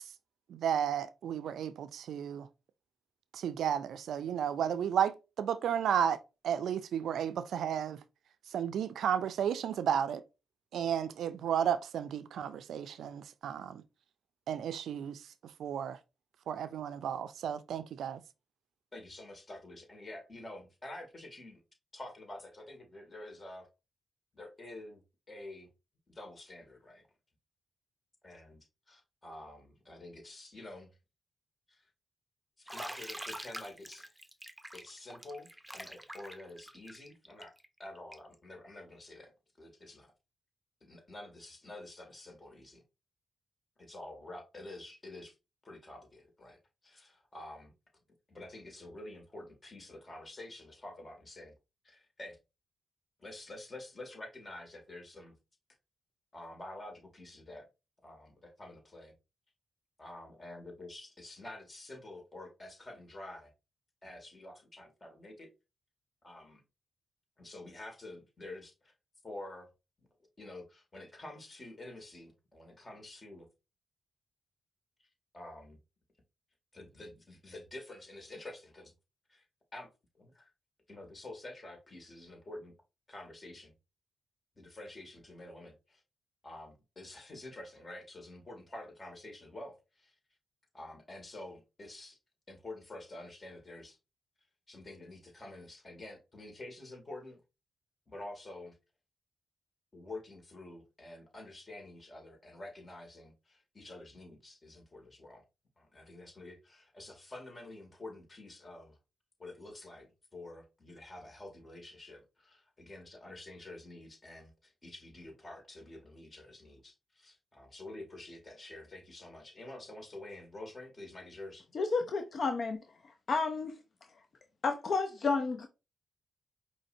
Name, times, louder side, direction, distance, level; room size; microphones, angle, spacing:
voice 1, 0.5-2.5 3.3-8.0 8.5-10.2 10.7-13.8 14.5-15.2 15.6-16.0 16.5-18.2, right 9 dB, 80° right, 0.4 m, -33 dB
voice 2, 18.9-21.6 21.9-23.7 24.3-25.0 25.3-25.7 26.1-27.0 28.2-28.6 28.9-30.9 31.7-31.9 32.6-34.1 34.7-37.5 37.8-40.1 40.8-42.8 43.8-45.4 45.6-47.7 48.3-51.5 51.8-52.4 53.2-55.3 56.3-57.7 58.0-59.1 60.0-63.5 64.0-65.5 66.2-66.6 67.4-68.9 69.2-69.7 70.0-70.1 70.4-73.5 75.0-75.1 75.3-75.8 76.7-78.9 79.3-79.4 79.7-79.9 80.1-80.5 80.9-82.7 83.1-83.7 84.6-86.0 86.4-90.1 90.7-92.2 92.5-94.0 94.7-97.4 98.1-98.8 99.9-105.4 105.8-109.0 109.4-121.7, left 2 dB, 35° left, 2.3 m, -48 dB
Bathtub (filling or washing), 32.7-38.3, right 1 dB, 10° right, 0.8 m, -45 dB
voice 3, 121.7-122.8 123.3-123.7 124.6-125.7, left 4 dB, 60° left, 0.6 m, -31 dB
5.3 x 3.1 x 2.7 m
supercardioid pair, 55°, 0 cm